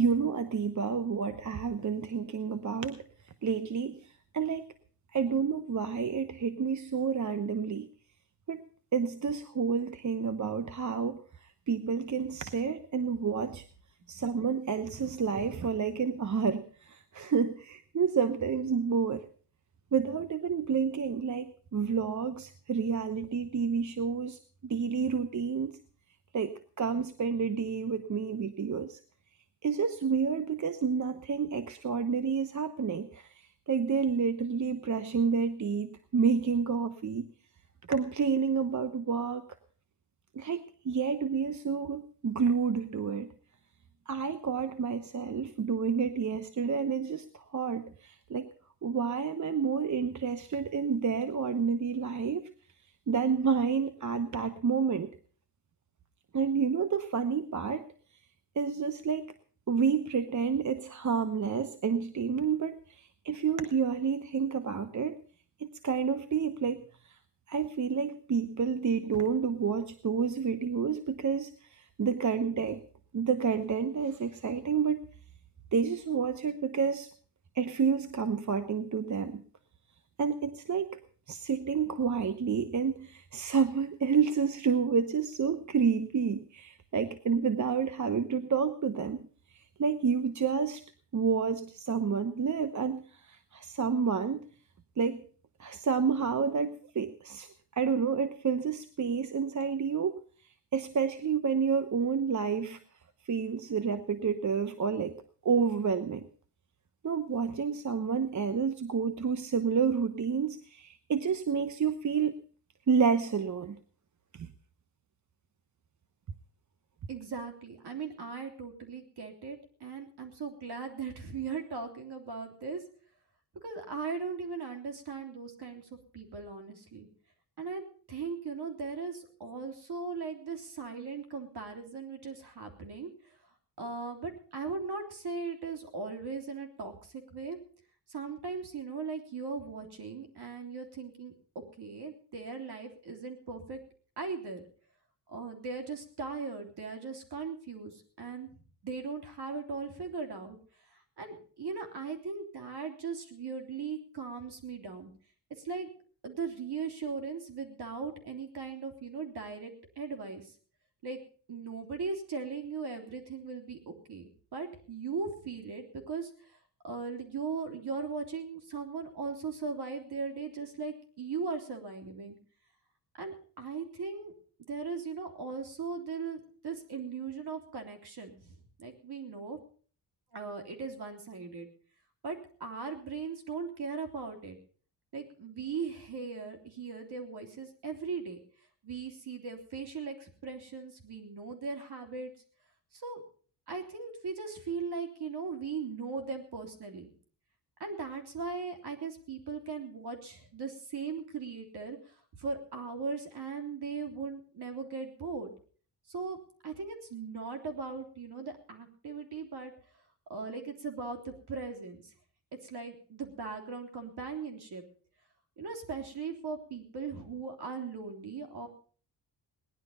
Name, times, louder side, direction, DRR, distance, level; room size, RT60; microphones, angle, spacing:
voice 1, 0.0-3.0 3.4-4.0 4.3-4.6 5.1-7.9 8.5-8.6 8.9-11.2 11.7-13.6 14.1-19.2 19.9-25.8 26.3-29.0 29.6-37.3 37.9-39.5 40.3-43.3 44.1-48.5 48.8-52.5 53.1-55.1 56.3-57.8 58.6-59.3 59.7-65.1 65.6-66.9 67.5-72.8 73.1-75.0 75.7-77.1 77.5-79.4 80.2-81.0 81.3-89.2 89.8-90.8 91.1-94.4 95.0-95.2 95.6-96.7 96.9-100.2 100.7-102.8 103.3-105.2 105.4-106.3 107.0-112.4 112.9-113.8 114.3-114.5, right 6 dB, 45° right, 10 dB, 1.1 m, -29 dB
voice 2, 117.1-122.8 123.6-127.1 127.6-127.8 128.1-133.1 133.8-137.6 138.1-143.8 144.2-144.6 145.3-147.9 148.2-148.6 148.8-150.6 151.2-155.1 155.6-155.9 156.2-160.5 161.0-161.2 161.5-166.3 166.8-172.4 173.2-174.3 174.7-178.5 178.8-179.6 180.3-181.7 182.2-184.6 185.1-188.4 188.8-192.3 193.0-193.2 193.7-197.1 197.8-202.0 202.4-205.5 206.1-206.4 206.6-209.7 210.3-212.1 212.6-214.8 215.6-218.7, right 5 dB, 65° right, 5 dB, 3.5 m, -38 dB
18.5 x 11.0 x 5.5 m, 0.43 s
cardioid pair, 85°, 42 cm